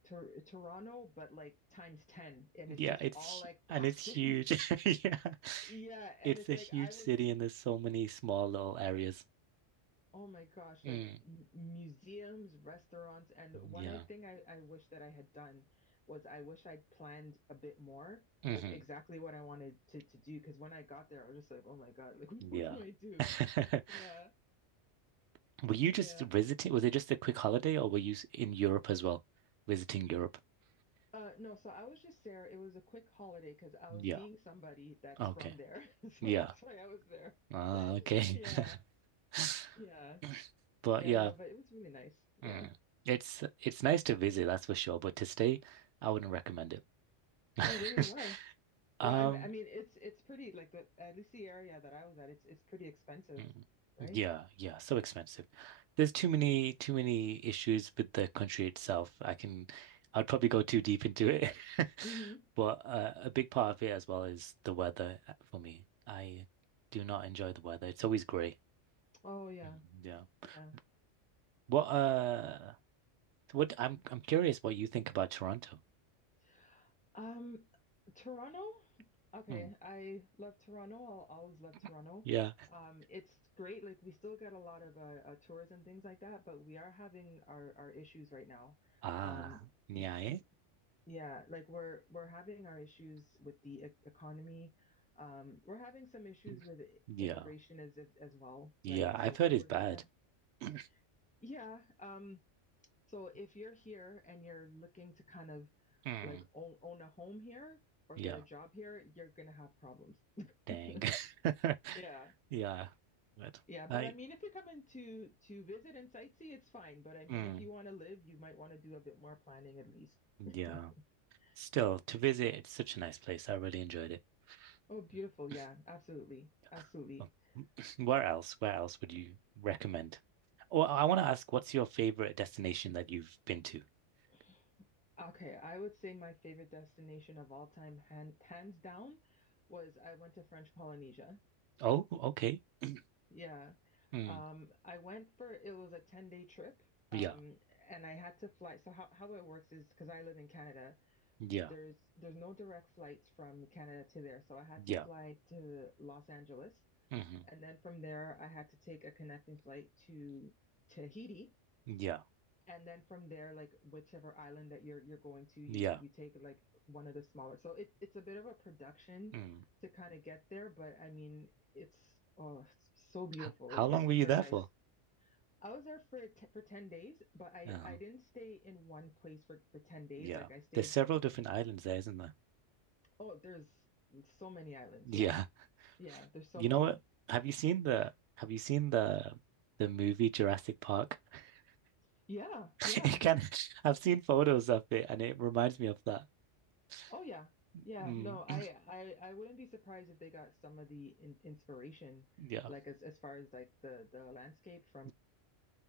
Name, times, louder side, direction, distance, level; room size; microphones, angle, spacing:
voice 1, 0.0-4.4 5.6-7.1 10.1-18.2 18.5-23.2 23.9-24.3 25.9-26.3 31.1-37.3 37.7-38.8 39.8-40.2 41.0-42.7 47.6-48.4 49.0-53.5 54.0-54.2 62.0-62.5 69.2-69.8 70.5-70.7 76.4-77.7 78.1-82.3 82.7-89.7 89.9-90.4 91.1-100.1 101.4-102.4 103.1-105.7 106.2-107.8 108.1-111.0 111.9-112.3 113.7-120.1 120.5-120.8 121.4-121.6 124.9-127.6 134.3-134.6 135.2-141.4 143.3-146.8 147.1-151.2 151.7-156.8 157.5-160.5 160.9-161.5 162.7-166.6 166.9-169.4 169.8-174.5 175.2-175.3 175.6-180.9 183.2-183.8 184.1-185.4 186.0-187.0 192.3-193.2 197.1-197.5 197.8-202.2 202.7-205.1, left 2 dB, 5° left, 0.9 m, -50 dB
voice 2, 2.7-3.4 3.7-5.7 6.2-9.2 10.8-11.2 13.7-14.0 18.4-18.8 22.4-22.8 23.2-24.1 25.6-29.2 29.7-30.3 33.9-34.2 35.2-35.5 36.2-36.5 37.5-38.8 39.3-39.8 40.2-40.5 40.8-41.3 42.4-42.7 43.1-46.8 47.6-48.4 49.0-49.4 53.4-53.5 54.0-62.3 62.6-65.2 65.5-66.4 66.9-68.5 70.0-70.6 71.7-72.8 73.5-75.8 79.5-79.7 82.3-82.5 89.0-89.6 89.9-90.4 96.5-96.6 97.1-97.5 98.8-100.0 100.6-100.9 106.1-106.4 108.2-108.4 110.7-112.0 112.5-112.9 113.4-113.5 113.9-114.1 117.3-117.6 120.4-120.9 121.6-124.2 124.5-124.7 127.6-130.1 130.7-133.8 141.8-143.0 144.1-144.4 147.1-147.3 151.4-151.7 154.8-155.1 157.1-157.5 161.9-162.2 165.7-166.0 169.3-169.6 173.4-174.6 177.7-178.0 180.2-180.4 180.7-182.3 185.1-185.4 185.8-185.9 186.6-186.9 187.3-188.1 188.4-189.4 189.8-191.1 191.3-191.5 192.8-196.2 196.9-197.1 197.8-198.6 202.4-202.7 205.1-205.2, right 12 dB, 70° right, 0.8 m, -35 dB
3.5 x 2.9 x 3.5 m
omnidirectional pair, 1.3 m